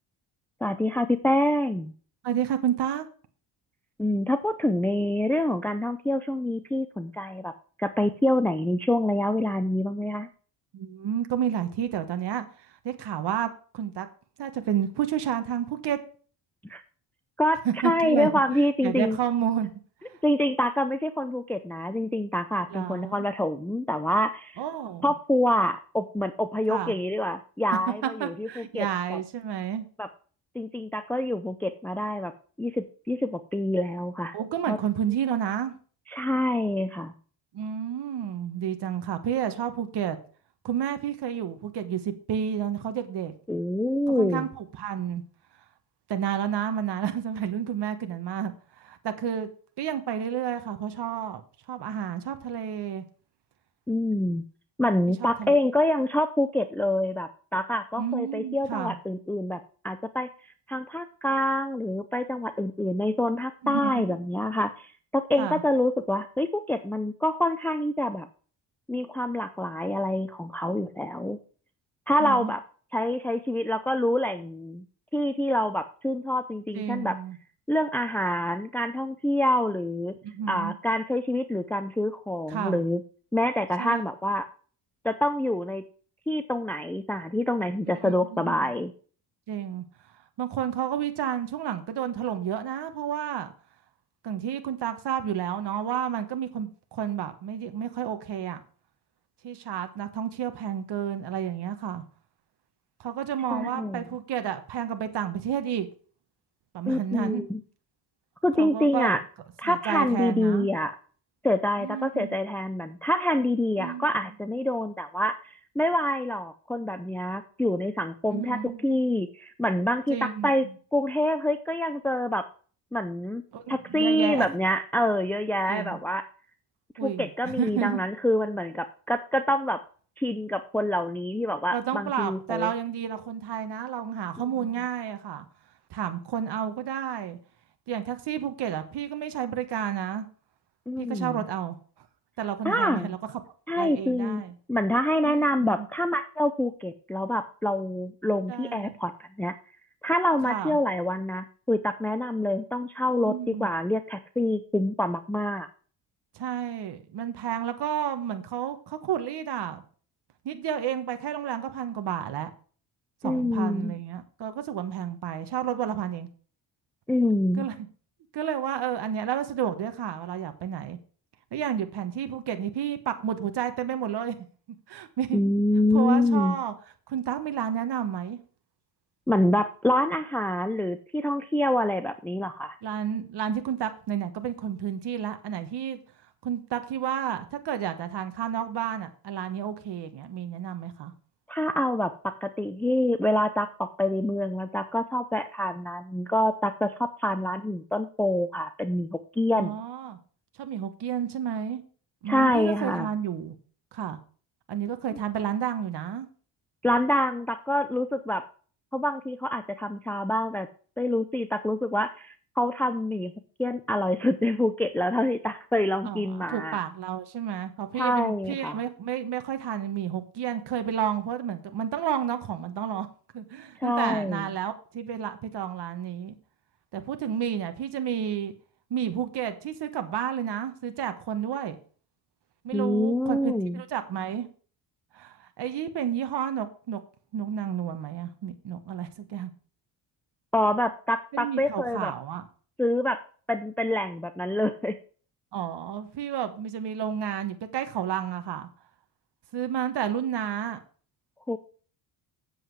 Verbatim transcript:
สวัสดีค่ะพี่แป้งสวัสดีค่ะคุณตั๊กอืมถ้าพูดถึงในเรื่องของการท่องเที่ยวช่วงนี้พี่สนใจแบบจะไปเที่ยวไหนในช่วงระยะเวลานี้บ้างไหมคะอืมก็มีหลายที่แต่ว่าตอนเนี้ยได้ข่าวว่าคุณตั๊กน่าจะเป็นผู้เชี่ยวชาญทางภูเก็ต ก็ใช่ ก็เลยด้วยความที่จอยากได้ริงข้อมูลๆจริงๆตากก็ไม่ใช่คนภูเก็ตนะจริงๆตากอะเหรอเป็นคนนครปฐมแต่ว่าโอ้ครอบครัวอบเหมือนอพยพค่ะ อย่างนี้ดีกว่าย้ายมาอยู่ที่ภู เก็ตยายแบบใช่ไหมแบบจริงๆตากก็อยู่ภูเก็ตมาได้แบบยี่สิบยี่สิบกว่าปีแล้วค่ะโอ้ก็เหมือนคนพื้นที่แล้วนะใช่ค่ะ อืมดีจังค่ะพี่อะชอบภูเก็ตคุณแม่พี่เคยอยู่ภูเก็ตอยู่สิบปีตอนเขาเด็กโอ้ๆก็ค่อนข้างผูกพันแต่นานแล้วนะมันนานแล้วสมัยรุ่นคุณแม่คือนานมากแต่คือก็ยังไปเรื่อยๆค่ะเพราะชอบชอบอาหารชอบทะเลอืมเหมือนตักเอพี่ชอบทะเลงก็ยังชอบภูเก็ตเลยแบบตักอะก็อืเคยมไปเที่ยวจังค่ะหวัดอื่นๆแบบอาจจะไปทางภาคกลางหรือไปจังหวัดอื่นๆในโซนภาคใต้อืมแบบเนี้ยค่ะตักเองค่ะก็จะรู้สึกว่าเฮ้ยภูเก็ตมันก็ค่อนข้างที่จะแบบมีความหลากหลายอะไรของเขาอยู่แล้วถ้าเราเนาะแบบใช้ใช้ชีวิตแล้วก็รู้แหล่งที่ที่เราแบบชื่นชอบจริงจริงๆเช่นแบบเรื่องอาหารการท่องเที่ยวหรือ อ่าอือหือการใช้ชีวิตหรือการซื้อของค่ะหรือแม้แต่กระใช่ทั่งแบบว่าจะต้องอยู่ในที่ตรงไหนสถานที่ตรงไหนถึงจะสะดอืมวกสบายจริงบางคนเขาก็วิจารณ์ช่วงหลังก็โดนถล่มเยอะนะเพราะว่าอย่างที่คุณตักทราบอยู่แล้วเนาะว่ามันก็มีคนคนแบบไม่ไม่ค่อยโอเคอะ ที่ชาร์จนักท่องเที่ยวแพงเกินอะไรอย่างเงี้ยค่ะเขาก็จะมใชองว่าไปภู่เก็ตอะแพงกว่าไปต่างประเทศอีกประอืมาณนั้นม คือจเขาก็ก็ริงๆอ่ะถ้าเสียใจแทแผนนนะดีๆอ่ะเสียใจอืแต่ก็เสียใจแทมนเหมือนถ้าแผนดีๆอือ่ะก็อาจจะมไม่โดนแต่ว่าไม่วายหรอกคนแบบเนี้ยอยู่ในสังคมแทอือหือบทุกที่เหมือนบางทีจริงตักไปกรุงเทพเฮ้ยก็ยังเจอแบบเหมือนโอ้ยแท็กซี่เยอะแยะแบบเนี้ยเออเยอะแยะจริงแบบว่าภูอุ้ย เก็ตก็มีดังนั้นคือมันเหมือนกับก็ก็ต้องแบบชินกับคนเหล่านี้ที่แบบว่าเราต้องบางทีปรับแต่เขาเรายังดีเราคนไทยนะเราหาข้อมูลง่ายอะค่ะถามคนเอาก็ได้อย่างแท็กซี่ภูเก็ตอะพี่ก็ไม่ใช้บริการนะอืพี่ก็เช่ารถเอาม แต่เราคนอ่าไทยไงเราก็ขับใช่อะไรเอจริงงได้เหมือนถ้าให้อืแนะนำแบบมถ้ามาเที่ยวภูเก็ตแล้วแบบเราลงได้ที่แอร์พอร์ตแบบเนี้ยถ้าเรามาค่ะเที่ยวหลายวันนะคุยตักแนะนำเลยต้องเช่ารอืถดีกว่าม เรียกแท็กซี่คุ้มกว่ามากใช่มันแพงแล้วก็เหมือนเขาเขาขูดรีดอ่ะนิดเดียวเองไปแค่โรงแรมก็พันกว่าบาทแล้วๆอืสองพันอะไรมเงี้ยก็ก็รู้สึกว่ามันแพงไปเช่ารถวันละพันเองอืมก็เลยก็เลยว่าเอออันเนี้ยแล้วมันสะดวกด้วยค่ะเวลาอยากไปไหนแล้วอย่างอยู่แผนที่ภูเก็ตนี่พี่ปักหมุดหัวใจเต็มไปหมดเลยมีอืเพราะว่าชอมบคุณตั๊กมีร้านแนะนำไหมเหมือนแบบร้านอาหารหรือที่ท่องเที่ยวอะไรแบบนี้เหรอคะร้านร้านที่คุณตั๊กไหนๆก็เป็นคนพื้นที่ละอันไหนที่คุณตั๊กคิดว่าถ้าเกิดอยากจะทานข้าวนอกบ้านอ่ะอันร้านนี้โอเคอย่างเงี้ยมีแนะนำไหมคะ ถ้าเอาแบบปกติที่เวลาจักออกไปในเมืองแล้วจักก็ชอบแวะทานนั้นก็จักจะชอบทานร้านหมี่ต้นโพค่ะเป็นหมี่ฮกเกี้ยอ๋อนชอบหมี่ฮกเกี้ยนใช่ไหมอืมใช่พี่ก็เคยค่ะ ทานอยู่ค่ะอันนี้ก็เคยทานเป็นร้านดังอยู่นะร้านดังตักก็รู้สึกแบบเพราะบางทีเขาอาจจะทำช้าบ้างแต่ไม่รู้สิตักรู้สึกว่าเขาทำหมี่ฮกเกี้ยนอร่อยสุดในภูเก็ตแล้วเท่าที่ตักเคยลองอ๋อกินมาถูกปากเราใช่ไหมเพราะพี่ใช่เป็นพี่ค่ะไม่ไม่ไม่ค่อยทานหมี่ฮกเกี้ยนเคยไปลองเพราะเหมือนกับมันต้องลองเนาะของมันต้องลองคือใชตั้งแต่นาน่แล้วที่ไปละไปจองร้านนี้แต่พูดถึงหมี่เนี่ยพี่จะมีหมี่ภูเก็ตที่ซื้อกลับบ้านเลยนะซื้อแจกคนด้วยไม่อืรู้คนพื้นที่ไม่รู้มจักไหม ไอ้ยี่เป็นยี่ห้อนกนกนกนางนวลไหมอะมีนกอะไรสักอย่างอ๋อแบบตักตักไม่เคที่มีขยแบบาวๆอะซื้อแบบเป็นเป็นแหล่งแบบนั้นเลย อ๋อพี่แบบมันจะมีโรงงานอยู่ใกล้ๆเขาลังอะค่ะซื้อมาตั้งแต่รุ่นน้า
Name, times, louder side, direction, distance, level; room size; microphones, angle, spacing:
voice 1, 0.6-1.9 4.0-7.5 7.8-10.3 16.7-16.8 17.4-19.2 20.2-24.6 25.0-29.2 30.0-30.1 30.5-32.3 32.6-34.4 34.7-34.8 36.1-37.1 43.5-44.4 53.9-54.4 54.8-59.6 59.8-60.3 60.7-68.3 68.9-71.4 72.1-72.6 72.9-74.8 75.1-77.2 77.7-80.1 80.5-83.0 83.3-84.4 85.0-85.8 86.3-88.9 103.5-104.0 106.9-107.6 108.4-109.2 109.6-110.9 111.4-120.6 120.9-122.5 122.9-123.4 123.7-126.2 127.0-129.8 130.2-132.7 140.9-141.4 142.6-143.1 143.7-144.4 144.7-149.5 150.0-155.7 163.2-164.0 167.1-167.7 175.3-176.6 179.3-182.8 191.5-199.7 202.3-203.1 206.8-208.4 208.9-210.7 211.0-213.3 213.6-216.8 218.0-218.8 223.8-224.5 232.7-233.8 240.5-242.1 242.8-243.2 243.5-244.9 251.5-251.6, left 1 dB, 5° left, 0.5 m, -26 dB
voice 2, 2.2-3.1 10.7-14.1 14.4-16.0 17.6-19.7 22.7-23.3 24.6-25.1 26.7-26.9 28.2-29.9 34.3-35.8 37.5-40.2 40.6-43.3 44.1-45.2 46.1-49.5 49.8-51.4 51.7-53.0 55.2-55.6 58.0-58.9 63.6-64.0 65.4-65.6 72.2-72.5 76.7-77.4 80.2-80.8 82.5-82.8 83.8-84.0 87.8-88.7 89.5-89.8 90.4-93.5 94.2-98.6 99.4-102.0 103.0-105.9 106.7-107.5 108.6-109.1 109.6-110.7 111.8-112.3 113.8-114.1 118.3-118.8 120.1-120.7 123.5-124.5 125.7-126.0 127.0-128.0 131.7-135.5 135.9-137.4 137.9-140.3 141.0-142.0 142.4-143.2 143.8-144.5 145.2-145.9 148.5-149.0 150.4-150.8 153.2-153.7 156.3-159.8 160.4-162.5 163.2-166.3 167.6-167.9 168.3-171.0 171.5-174.3 174.9-175.4 175.9-176.7 177.1-178.4 182.8-186.0 186.4-191.1 199.5-200.2 200.6-201.8 202.2-203.5 203.9-204.2 204.7-206.3 216.0-223.1 223.3-226.4 226.9-228.5 228.9-231.8 232.6-234.5 235.1-237.0 237.3-239.5 241.3-242.4 245.5-248.7 249.5-250.8, right 9 dB, 55° right, 1.3 m, -31 dB
8.1 x 7.6 x 4.6 m
cardioid pair, 120°, 48 cm